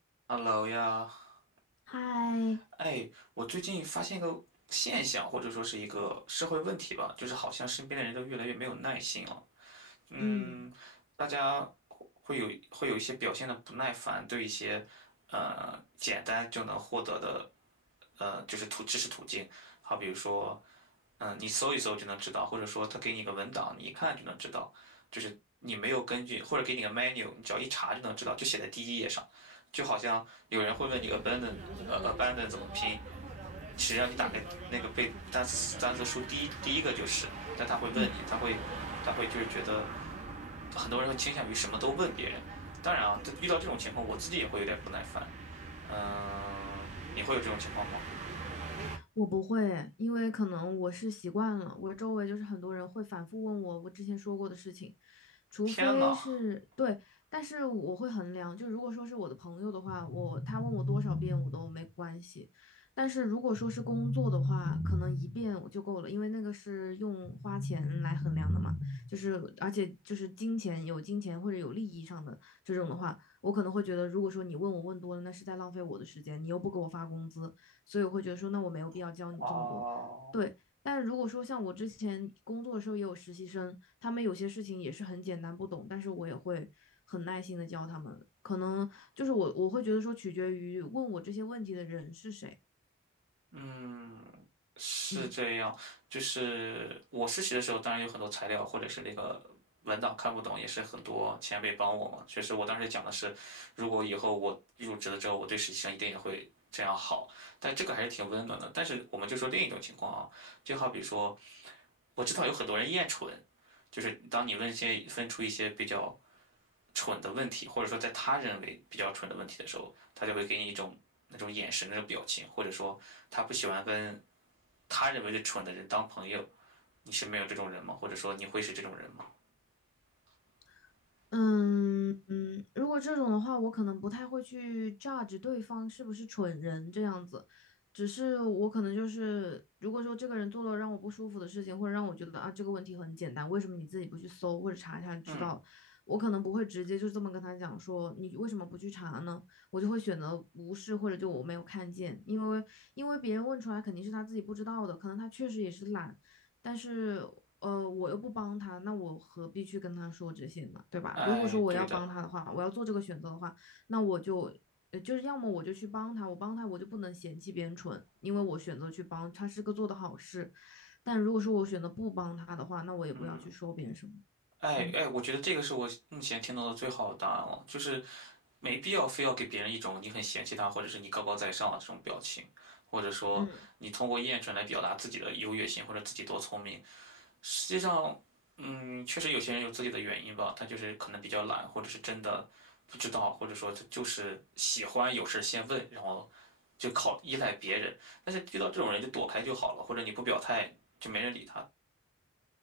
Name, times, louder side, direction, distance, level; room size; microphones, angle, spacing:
voice 1, 0.3-1.3 2.8-4.4 4.7-11.7 12.2-17.4 18.2-20.8 21.2-25.3 25.6-31.6 31.9-33.2 33.7-40.1 40.7-46.9 47.1-48.1 55.7-56.2 79.4-80.3 93.5-94.2 94.8-99.4 99.8-106.5 106.7-111.8 112.2-113.4 113.9-116.1 116.9-120.9 121.3-124.2 124.9-126.5 127.0-129.3 145.3-145.5 161.2-162.0 173.1-173.4 174.6-178.3 178.6-183.4 183.8-188.2 188.6-196.5 196.8-201.6, right 2 dB, 75° right, 1.5 m, -35 dB
voice 2, 1.9-2.6 10.2-10.6 37.9-38.1 48.9-57.0 57.3-73.1 73.4-79.8 80.3-80.5 80.8-83.7 84.0-86.7 87.1-92.5 95.1-95.3 131.3-137.7 137.9-156.1 156.6-157.3 157.6-164.5 164.9-174.2 174.8-174.9 183.3-183.6, left 4 dB, 85° left, 0.5 m, -36 dB
sound 1, 30.7-49.0, right 3 dB, 35° right, 0.4 m, -43 dB
sound 2, 59.9-61.9 63.6-65.4 67.2-69.2, left 1 dB, 15° left, 0.6 m, -34 dB
3.5 x 2.2 x 2.5 m
head